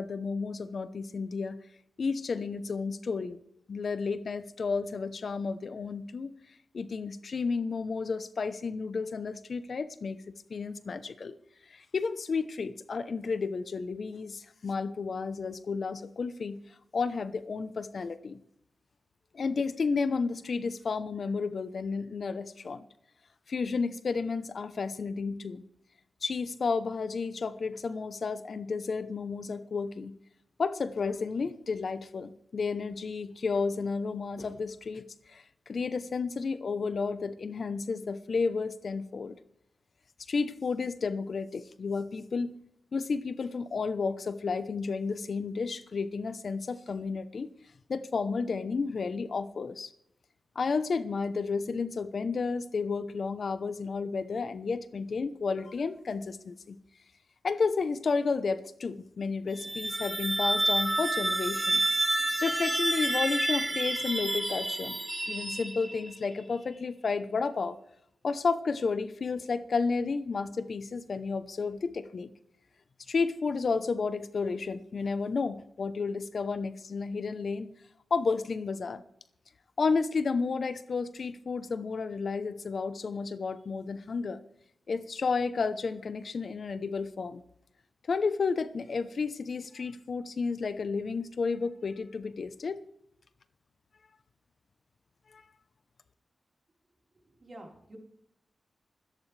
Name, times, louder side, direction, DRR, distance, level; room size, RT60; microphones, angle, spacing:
voice 1, 0.0-1.6 2.0-3.4 3.7-6.3 6.7-11.3 11.7-16.6 16.9-18.4 19.3-22.8 23.5-25.6 26.2-30.1 30.6-39.4 40.3-42.5 42.9-47.5 47.9-49.9 50.5-56.8 57.4-61.8 62.4-65.0 65.3-67.8 68.2-72.3 73.1-77.7 78.1-79.0 79.8-84.4 84.9-87.4 88.1-92.8 95.3-95.4, left 4 dB, 65° left, 13 dB, 0.9 m, -32 dB
sound 1, 59.5-66.1, right 2 dB, 20° right, 1.9 m, -29 dB
voice 2, 97.3-98.0, right 1 dB, 45° right, 0 dB, 4.5 m, -48 dB
26.0 x 9.9 x 3.4 m, 0.73 s
cardioid pair, 60°, 0 cm